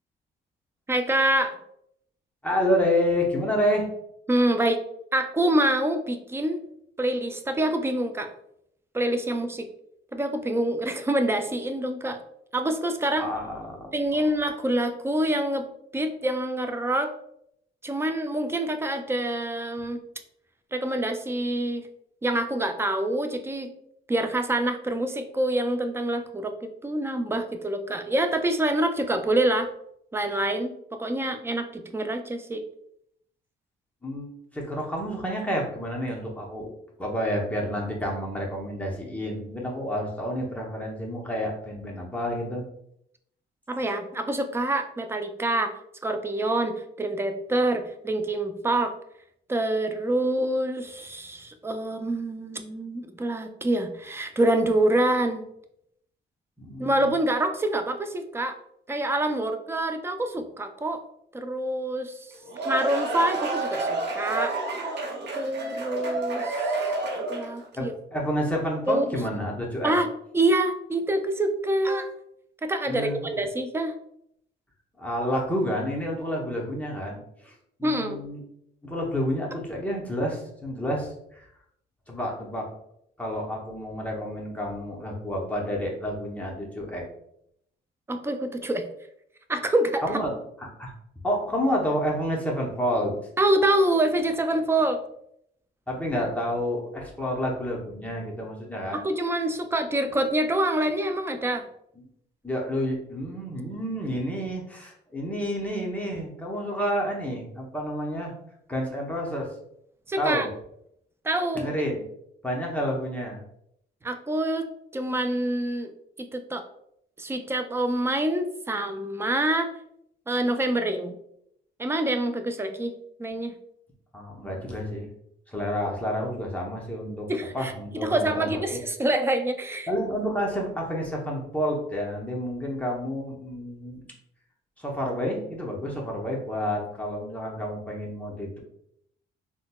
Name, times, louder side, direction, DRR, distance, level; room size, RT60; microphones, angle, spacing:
voice 1, 0.9-1.6 4.3-4.8 5.1-6.6 7.0-8.3 8.9-9.7 10.1-12.2 12.5-13.3 13.9-15.7 15.9-17.1 17.8-20.0 20.7-21.8 22.2-23.7 24.1-29.7 30.1-32.6 43.7-45.7 46.0-48.9 49.5-55.4 56.8-58.6 58.9-61.0 61.3-62.3 62.6-64.5 65.3-66.5 67.2-67.9 68.9-69.1 69.8-70.1 70.3-72.2 72.6-73.9 77.8-78.2 88.1-88.9 89.5-90.0 93.4-95.0 98.9-101.7 110.1-110.5 111.2-111.7 114.0-114.7 114.9-115.9 116.3-116.6 117.2-119.7 120.3-121.2 121.8-122.9 123.2-123.5 127.3-129.9, right 1 dB, 10° right, 7 dB, 0.3 m, -26 dB
voice 2, 2.4-3.8 13.1-14.3 34.0-36.7 37.0-42.6 56.6-57.1 67.8-69.9 72.9-73.3 75.0-77.5 77.8-78.4 78.8-81.4 82.1-82.7 83.2-87.0 90.0-90.3 90.8-90.9 91.2-93.1 95.9-99.0 102.4-108.3 108.7-109.5 110.2-110.5 111.5-112.0 112.4-113.4 124.1-125.1 125.5-127.3 127.5-128.8 129.9-134.0 134.8-138.6, equal, 5° left, -2 dB, 0.8 m, -29 dB
sound 1, 62.3-67.6, right 3 dB, 60° right, 0.8 m, -29 dB
3.8 x 2.1 x 2.2 m, 0.74 s
cardioid pair, 90°, 20 cm